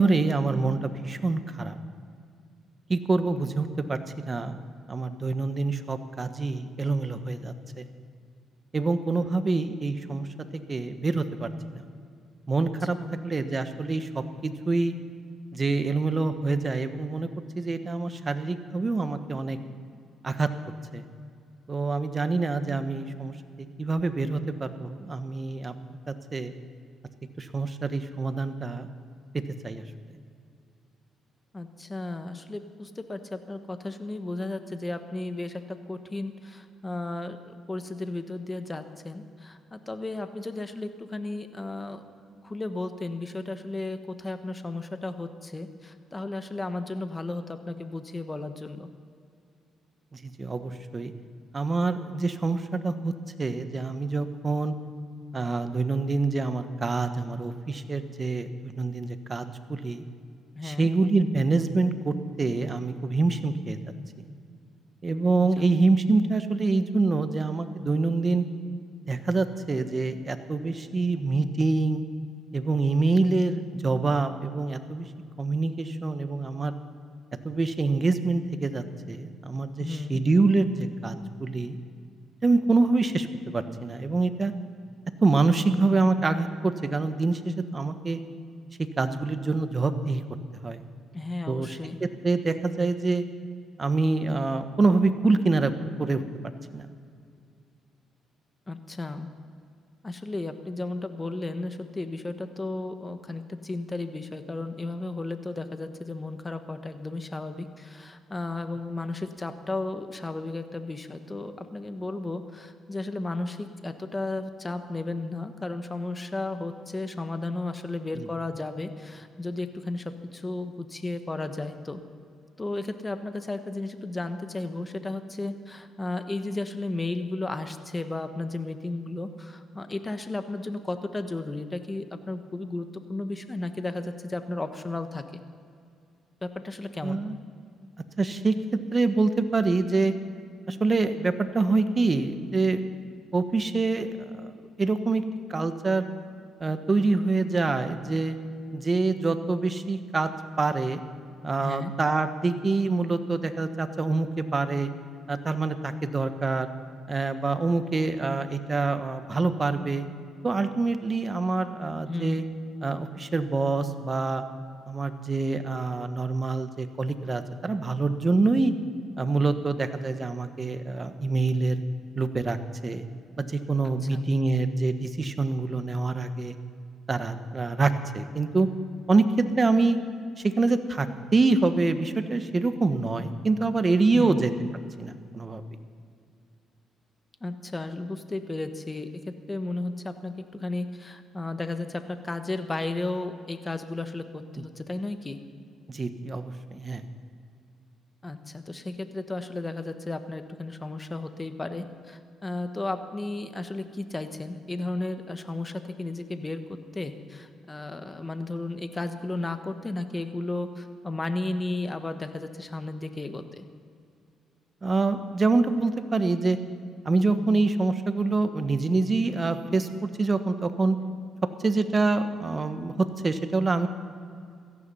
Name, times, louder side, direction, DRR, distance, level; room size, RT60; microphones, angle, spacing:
voice 1, 0.0-1.8 2.9-4.0 4.3-4.6 4.9-7.9 8.7-10.3 10.7-11.8 12.5-13.0 13.2-14.9 15.5-17.3 17.6-19.6 20.2-20.5 20.9-21.0 21.7-25.7 26.1-26.5 27.4-28.9 29.3-29.8 50.1-51.1 51.5-53.1 53.4-54.7 55.3-60.0 60.6-63.8 65.0-68.4 69.1-72.0 72.5-75.1 75.4-76.7 77.4-81.8 82.4-84.5 85.2-88.2 89.0-90.2 90.6-90.8 91.5-93.2 93.8-95.7 96.0-96.2 96.7-96.9 137.0-137.4 138.2-138.6 138.9-140.1 140.7-142.8 143.3-144.1 144.4-145.2 145.5-146.1 146.6-148.4 148.7-150.3 150.6-151.0 151.4-154.9 155.3-156.7 157.1-160.0 160.4-162.4 162.8-164.4 164.9-168.7 169.2-171.8 172.2-172.6 172.8-173.1 173.4-176.6 177.1-178.7 179.1-180.0 180.4-181.1 181.3-184.5 185.0-185.6 195.9-197.0 214.8-216.6 217.0-221.0 221.6-223.9, right 3 dB, 30° right, 9 dB, 1.2 m, -26 dB
voice 2, 31.5-42.0 42.4-48.9 60.5-60.9 65.6-65.7 79.8-80.2 91.1-92.0 98.7-99.3 100.0-122.0 122.6-135.4 136.4-137.2 151.6-151.9 162.1-162.4 174.1-174.2 184.1-184.4 187.4-195.4 198.2-213.6, left 2 dB, 20° left, 8 dB, 1.3 m, -34 dB
17.0 x 14.5 x 5.6 m, 2.3 s
cardioid pair, 90°, 0 cm